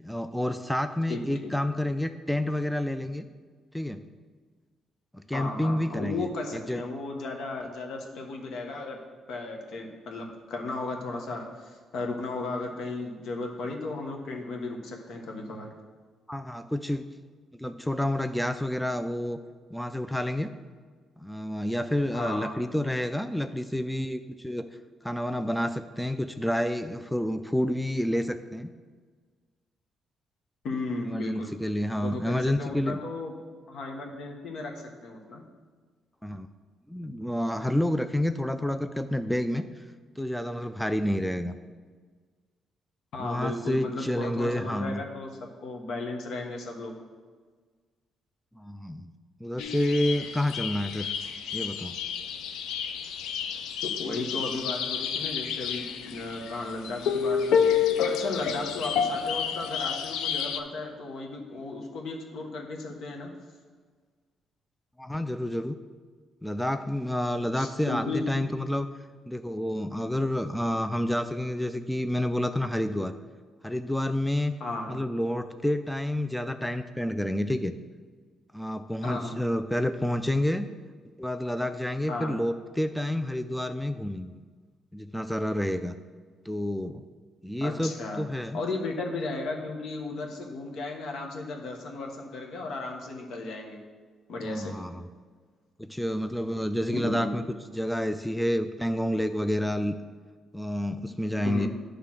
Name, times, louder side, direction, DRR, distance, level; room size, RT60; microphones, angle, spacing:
voice 1, 0.0-3.2 3.7-4.0 5.1-6.8 16.3-17.0 17.6-19.4 19.7-20.5 21.2-24.7 25.0-28.7 31.1-33.0 36.2-36.5 36.9-39.6 40.2-41.5 43.2-45.0 48.6-49.1 49.4-51.1 51.5-51.9 65.0-65.8 66.4-68.9 69.3-73.1 73.6-74.5 74.9-77.7 78.5-80.7 81.2-84.4 84.9-85.9 86.5-87.0 87.4-88.6 94.4-95.1 95.8-97.4 97.7-100.0 100.5-101.7, left 1 dB, ahead, 9 dB, 0.3 m, -29 dB
voice 2, 1.1-1.5 5.3-9.0 9.3-15.7 22.1-22.6 30.6-31.5 32.0-33.3 33.7-34.7 35.0-35.4 43.1-46.9 53.8-63.3 67.6-68.5 74.6-75.0 79.0-79.4 82.1-82.4 87.6-88.2 88.5-93.8 94.3-94.8 96.9-97.3 101.4-101.7, left 3 dB, 70° left, 1 dB, 1.2 m, -35 dB
sound 1, 49.6-60.6, left 7 dB, 90° left, 0.5 m, -29 dB
9.6 x 3.4 x 6.0 m, 1.5 s
cardioid pair, 90°, 0 cm